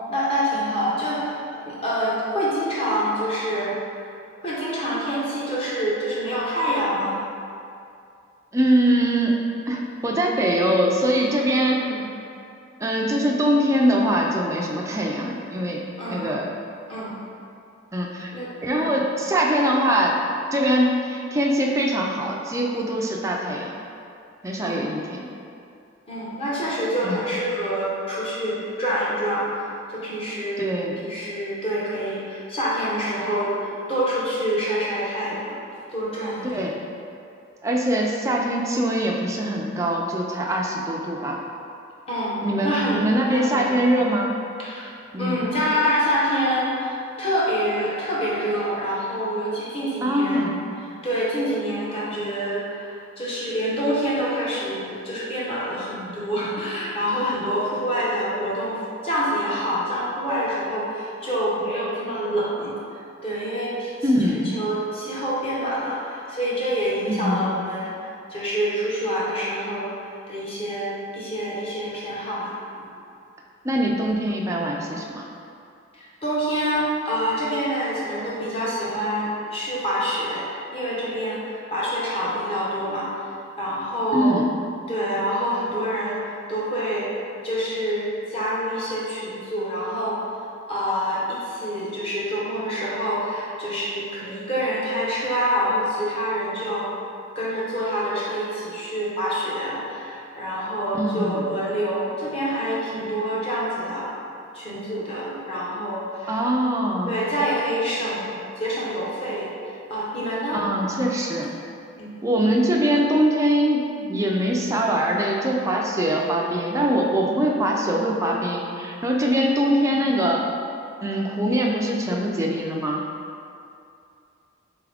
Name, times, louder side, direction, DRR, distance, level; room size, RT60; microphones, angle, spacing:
voice 1, 0.1-1.4 1.6-3.7 4.4-7.2 11.8-12.0 16.0-16.3 16.9-17.2 18.3-18.5 18.7-18.9 24.6-24.8 26.1-30.6 31.0-35.6 35.9-36.8 42.1-43.0 43.3-43.8 44.6-44.9 45.2-50.5 51.0-58.8 59.0-72.6 76.0-80.4 80.7-84.3 84.9-87.1 87.4-90.2 90.7-96.9 97.3-104.1 104.5-106.4 107.1-110.6 112.0-112.1 117.5-117.7 119.8-120.0, equal, 30° left, -7 dB, 1.0 m, -26 dB
voice 2, 8.5-11.8 12.8-15.8 16.1-16.5 17.9-18.3 18.6-20.2 20.5-23.7 24.4-25.3 27.0-27.2 30.6-30.9 36.4-36.7 37.6-41.4 42.4-44.3 45.1-45.4 50.0-50.6 64.0-64.5 67.1-67.5 73.6-75.2 84.1-84.5 100.9-101.5 106.3-107.2 110.5-111.5 112.2-120.4 121.0-123.0, equal, 15° right, -1 dB, 0.4 m, -22 dB
4.1 x 3.5 x 3.4 m, 2.5 s
head